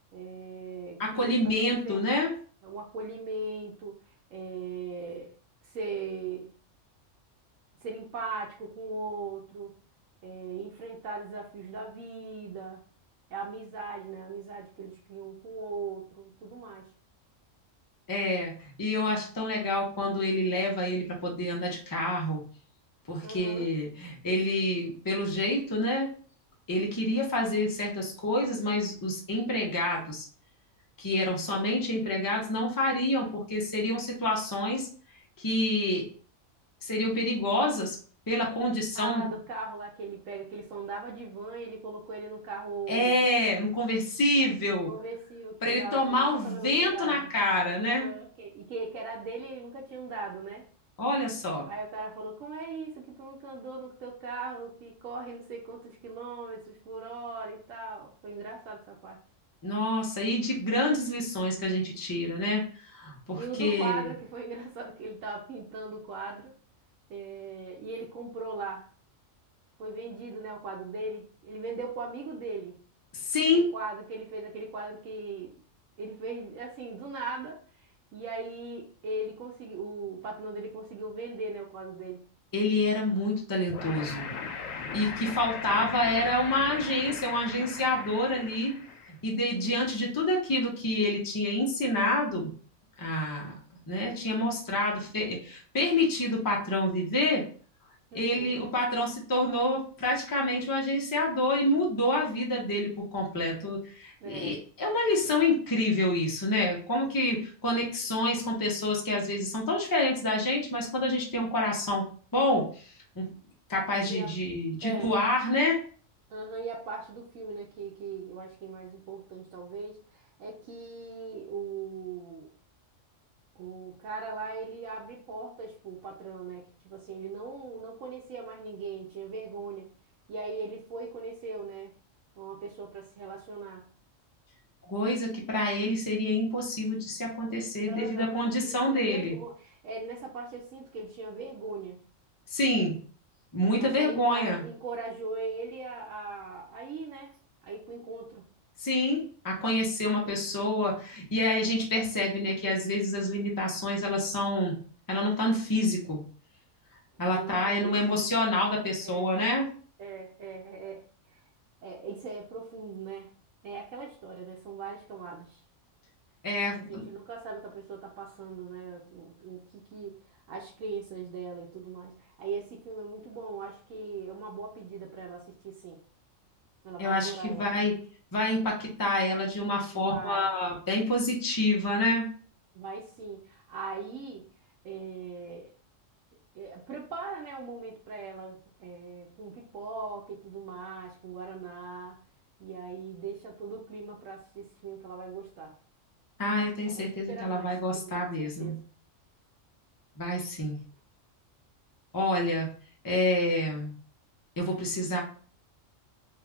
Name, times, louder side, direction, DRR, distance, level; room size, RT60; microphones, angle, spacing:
voice 1, 0.1-2.0 2.6-5.3 5.6-6.5 7.8-9.7 10.2-12.8 13.3-16.9 23.2-23.7 38.9-43.3 44.6-47.3 47.7-50.7 51.7-59.2 63.4-66.6 67.1-68.9 69.8-72.8 73.5-75.6 76.0-82.3 98.1-98.6 104.2-104.6 114.0-114.4 114.8-115.2 116.3-122.5 123.6-129.9 130.3-132.0 132.4-133.9 137.9-142.0 143.8-147.4 147.6-148.5 157.2-158.3 159.0-159.3 160.0-161.0 161.3-161.4 161.8-163.3 163.6-165.6 166.7-176.0 176.8-177.7 179.9-180.5 182.7-184.5 184.8-185.7 186.5-192.2 192.6-195.7 196.8-198.8, right 4 dB, 80° right, -1 dB, 1.0 m, -39 dB
voice 2, 1.0-2.3 18.1-22.4 23.1-26.1 26.7-30.2 31.0-34.9 35.4-36.1 36.8-38.0 38.3-39.2 42.9-44.9 45.6-48.1 51.0-51.7 59.6-62.6 62.9-64.0 73.1-73.7 82.5-84.3 84.9-88.8 89.1-92.5 93.0-93.5 93.9-97.4 98.1-112.0 112.3-112.9 113.2-113.3 113.7-115.8 134.9-139.3 142.5-143.0 143.5-144.6 148.8-154.8 155.1-156.2 157.2-159.7 166.4-167.0 177.0-177.9 178.3-182.3 196.4-198.7 200.2-200.8 202.1-202.7 203.0-203.9 204.6-205.2, left 1 dB, 20° left, -1 dB, 0.6 m, -28 dB
sound 1, 83.7-89.1, left 5 dB, 90° left, 1.0 m, -38 dB
2.7 x 2.3 x 3.4 m, 0.42 s
omnidirectional pair, 1.3 m